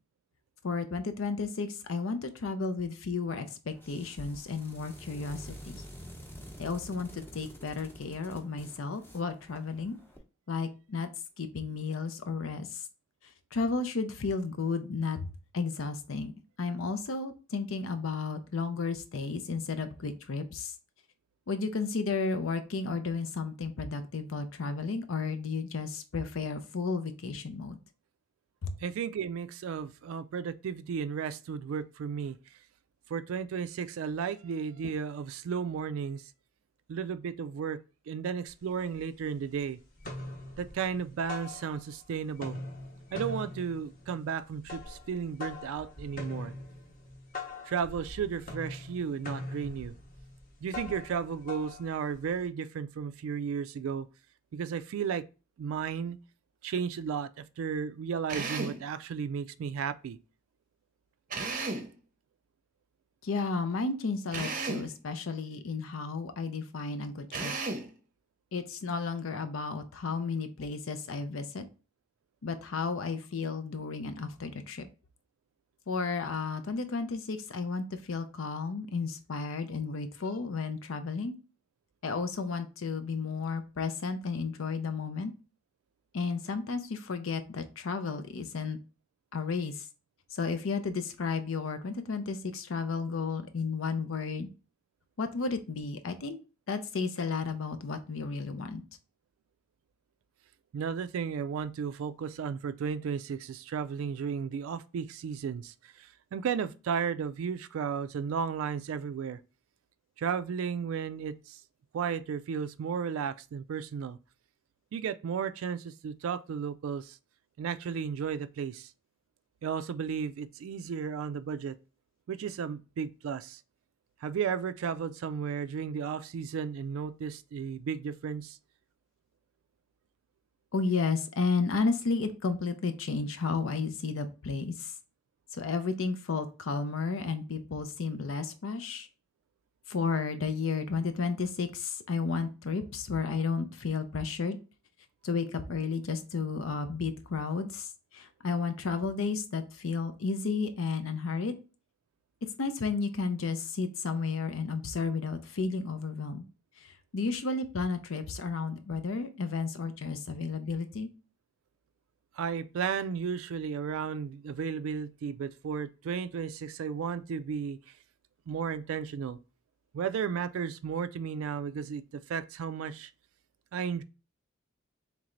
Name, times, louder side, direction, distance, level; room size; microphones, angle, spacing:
voice 1, 0.6-5.8 6.6-10.0 10.5-11.1 11.4-12.8 13.5-15.3 15.5-16.3 16.6-20.7 21.5-27.8 28.6-28.7 63.2-67.5 68.5-71.7 72.4-74.9 75.9-81.3 82.0-85.3 86.1-88.8 89.3-89.9 90.3-94.5 95.2-96.4 96.7-98.8 130.7-134.9 135.5-139.1 139.9-144.6 145.2-151.5 152.6-156.4 156.8-161.1, left 4 dB, 85° left, 0.6 m, -33 dB
sound 1, 3.7-10.2, equal, 10° left, 0.7 m, -48 dB
voice 2, 28.8-32.4 33.1-36.2 36.9-39.8 40.6-42.6 43.1-46.5 47.6-49.9 50.6-54.1 54.5-55.3 55.6-56.2 56.6-60.2 100.7-109.4 110.2-111.6 111.9-114.2 114.9-117.2 117.6-118.9 119.6-121.8 122.3-123.6 124.2-128.6 162.4-167.8 168.5-169.4 169.9-173.1 173.7-174.0, right 7 dB, 90° right, 0.3 m, -34 dB
sound 2, 38.5-38.6 38.9-39.6 39.9-42.1 42.3-52.5, left 2 dB, 40° left, 0.8 m, -42 dB
Drill, 58.3-58.8 61.3-61.9 64.3-64.9 67.3-67.9, right 3 dB, 40° right, 0.6 m, -34 dB
3.3 x 3.1 x 3.8 m
head